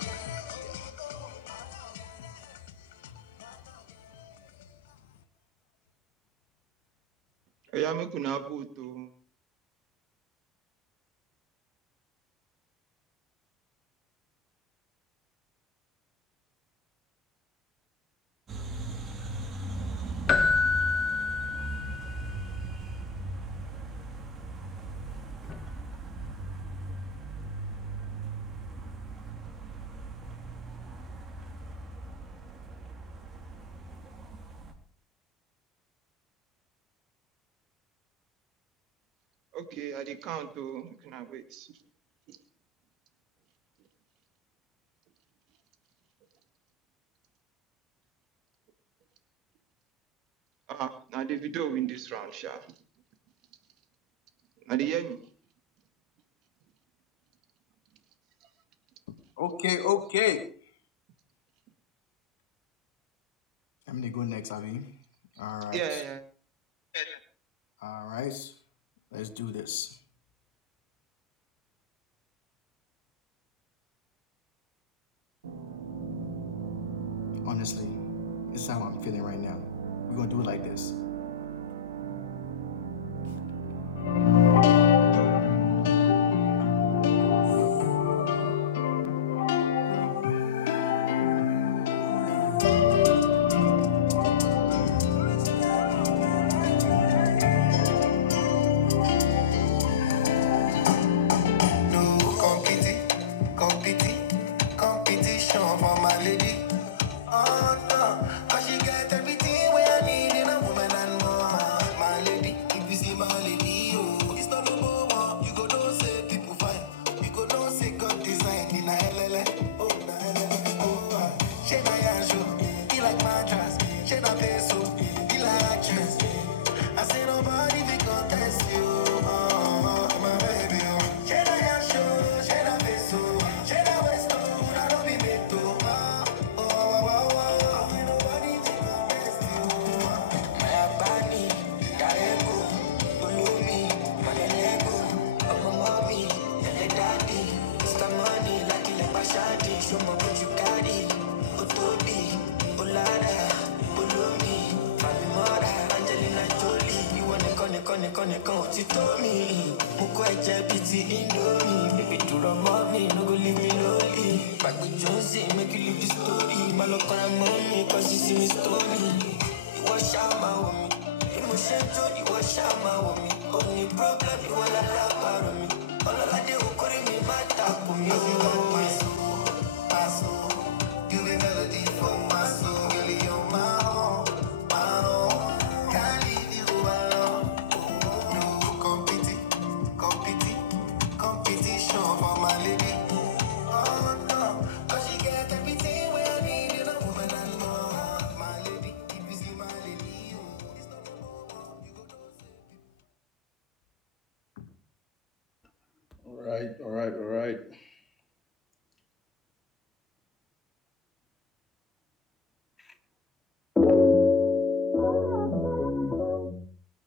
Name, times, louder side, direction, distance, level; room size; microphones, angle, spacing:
voice 1, 0.0-2.6 3.0-3.1 3.4-4.3 59.4-60.5 63.9-64.9 65.4-65.8 66.9-67.2 67.8-68.5 69.1-69.9 77.4-78.0 78.5-79.6 80.1-80.9 83.9-202.5 204.6-204.7, left 10 dB, 80° left, 1.4 m, -26 dB
voice 2, 7.7-9.1 39.5-41.7 42.3-42.4 50.7-52.7 54.7-55.3 58.4-58.5 65.7-66.2, right 10 dB, 60° right, 2.2 m, -34 dB
sound 1, 18.5-34.7, right 2 dB, 40° right, 4.0 m, -38 dB
Keyboard (musical), 20.3-22.2 25.5-25.7, left 4 dB, 40° left, 1.5 m, -27 dB
sound 2, 75.4-88.5, right 6 dB, 85° right, 2.5 m, -36 dB
voice 3, 206.3-207.9 213.8-216.7, left 3 dB, 20° left, 2.9 m, -25 dB
24.5 x 8.6 x 5.0 m
hypercardioid pair, 65°, 0 cm